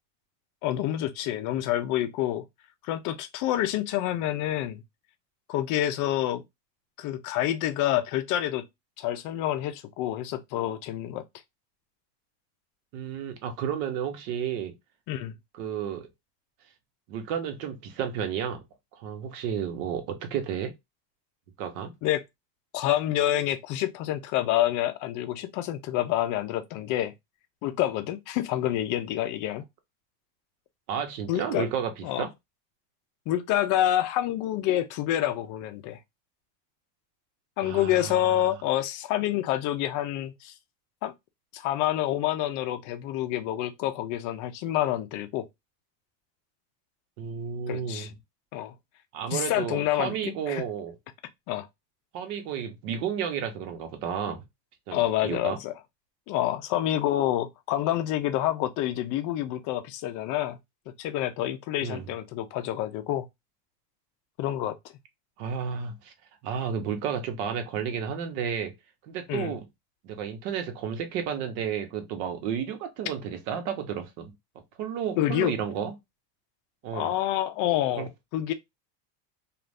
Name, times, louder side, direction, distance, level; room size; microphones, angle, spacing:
voice 1, 0.6-2.4 2.8-4.8 5.5-6.4 7.0-8.6 9.0-11.2 15.1-15.3 22.0-22.2 22.7-27.1 27.6-29.6 31.3-31.7 32.0-32.3 33.3-36.0 37.6-40.5 41.0-41.1 41.5-45.5 47.7-48.1 48.5-48.7 49.3-50.6 51.5-51.7 54.9-55.7 56.3-60.6 61.0-63.3 64.4-64.8 69.3-69.5 75.2-75.5 76.9-78.5, left 13 dB, 40° left, 0.4 m, -28 dB
voice 2, 12.9-14.7 15.5-16.1 17.1-18.6 19.0-20.7 21.6-21.9 30.9-32.3 37.6-38.2 47.2-48.1 49.1-50.9 52.1-54.4 54.9-55.6 61.8-62.1 65.4-66.1 66.4-68.7 69.0-69.6 70.0-74.3 74.8-75.9 76.8-77.1 78.0-78.1, right 8 dB, 75° right, 1.0 m, -32 dB
2.5 x 2.4 x 3.3 m
supercardioid pair, 145°, 48 cm